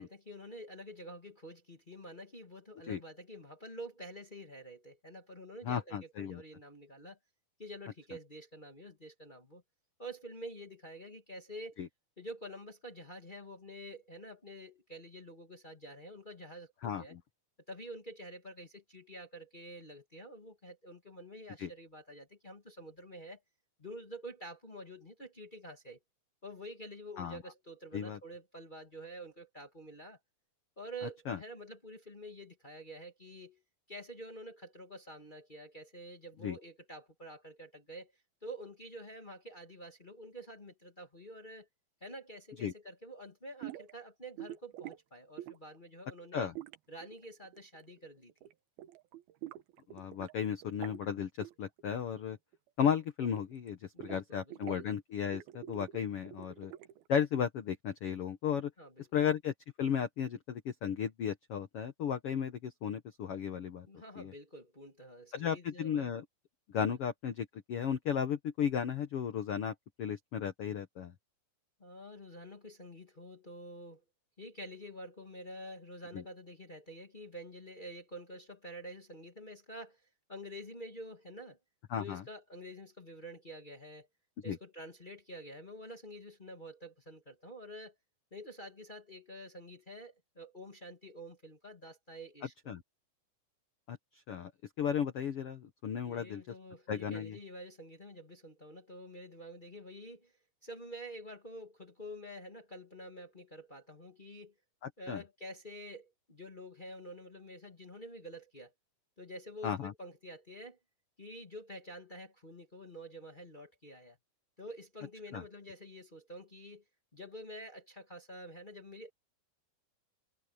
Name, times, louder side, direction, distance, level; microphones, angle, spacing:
voice 1, 0.0-7.2 7.6-9.6 10.0-11.8 12.2-17.1 17.7-23.4 23.8-26.0 26.4-30.2 30.8-33.6 33.9-38.1 38.4-41.7 42.0-46.5 46.9-48.3 53.9-54.9 58.8-59.3 63.9-66.1 71.8-74.0 74.4-81.6 82.0-84.1 84.4-87.9 88.3-92.5 96.0-100.3 100.6-104.5 105.0-108.7 109.2-110.8 111.2-114.2 114.6-116.8 117.1-119.1, equal, 40° left, 0.6 m, -48 dB
voice 2, 5.7-6.4 11.8-11.9 16.8-17.2 21.6-21.7 27.2-27.4 27.9-28.2 31.3-31.4 36.4-36.6 42.6-42.7 46.3-46.5 49.9-52.4 52.8-56.7 57.1-58.7 59.1-59.5 59.8-63.9 64.2-64.3 65.3-66.2 66.7-71.1 76.1-76.2 81.9-82.2 84.4-84.6 92.7-92.8 93.9-94.0 94.3-94.5 94.8-96.4 96.9-97.4 104.8-105.2 109.6-109.9 115.3-115.4, left 8 dB, 90° left, 1.2 m, -34 dB
sound 1, 43.6-43.9 44.4-45.0 45.4-45.8 46.5-48.0 48.3-48.5 48.8-50.3 50.6-51.1 51.4-51.5 51.8-52.3 52.5-53.7 54.0-54.9 55.3-57.1, right 14 dB, 80° right, 2.9 m, -46 dB
omnidirectional pair, 4.4 m